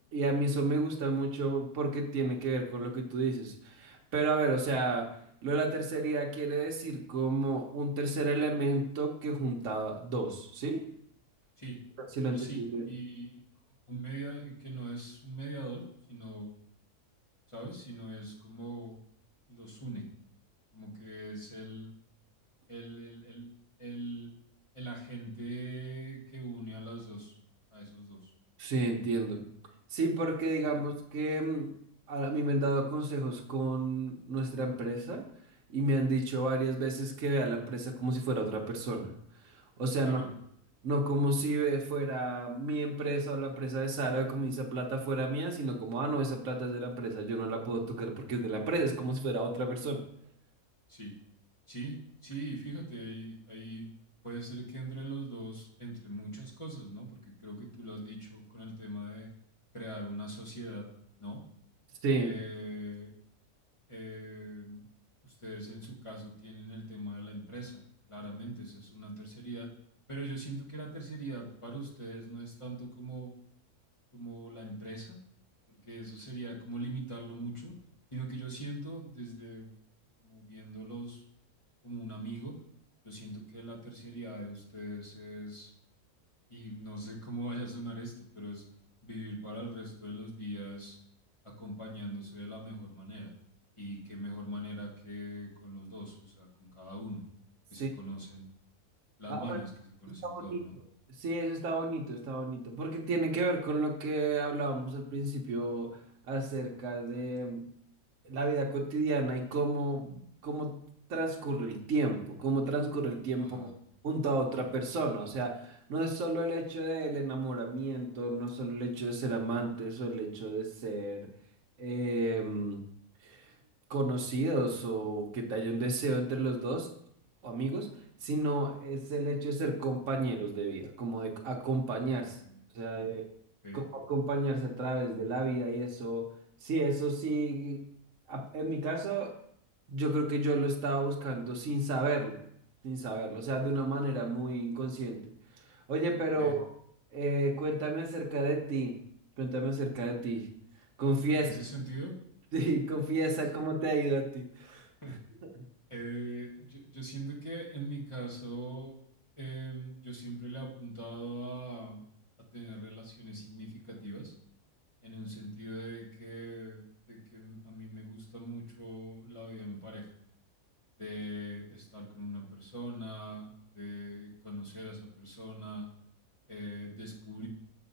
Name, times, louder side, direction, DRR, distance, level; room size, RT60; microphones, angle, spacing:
voice 1, 0.1-5.2 5.4-10.9 12.0-12.9 28.6-29.4 29.9-31.8 32.1-35.3 35.7-39.1 39.4-40.2 40.8-50.1 62.0-62.3 97.8-97.9 99.3-99.6 100.2-100.6 101.2-105.9 106.3-107.6 108.2-110.8 111.1-113.7 114.0-121.3 121.8-122.8 123.2-123.4 123.9-126.9 127.4-127.9 128.2-132.4 132.7-133.3 133.7-136.3 136.6-137.8 138.3-139.4 139.9-142.4 142.8-145.2 145.9-146.7 147.1-149.0 149.4-150.5 151.0-151.5 152.5-154.8 155.5-155.7, right 2 dB, 60° right, 0 dB, 1.2 m, -32 dB
voice 2, 12.3-13.4 13.9-16.5 17.5-19.0 19.5-20.1 20.7-21.9 22.7-23.5 23.8-24.3 24.7-27.3 27.7-28.3 40.0-40.3 50.9-51.2 51.7-53.9 54.2-59.3 59.7-60.9 61.2-61.4 62.2-63.1 63.9-64.9 65.2-69.7 70.1-73.4 74.1-75.2 75.7-77.7 78.1-79.7 80.2-81.2 81.8-82.6 83.0-85.7 86.5-88.6 89.0-91.0 91.4-93.3 93.8-97.2 97.7-98.5 99.2-99.7 100.0-100.8 113.4-113.7 132.4-132.6 133.0-133.1 133.6-133.8 146.4-146.5 151.3-152.2 155.0-155.2 155.9-158.9 159.4-162.0 162.5-164.3 165.0-166.8 167.1-170.1 171.0-175.9 176.5-177.5, right 1 dB, 20° left, -3 dB, 1.5 m, -42 dB
6.8 x 5.3 x 4.1 m, 0.68 s
omnidirectional pair, 1.6 m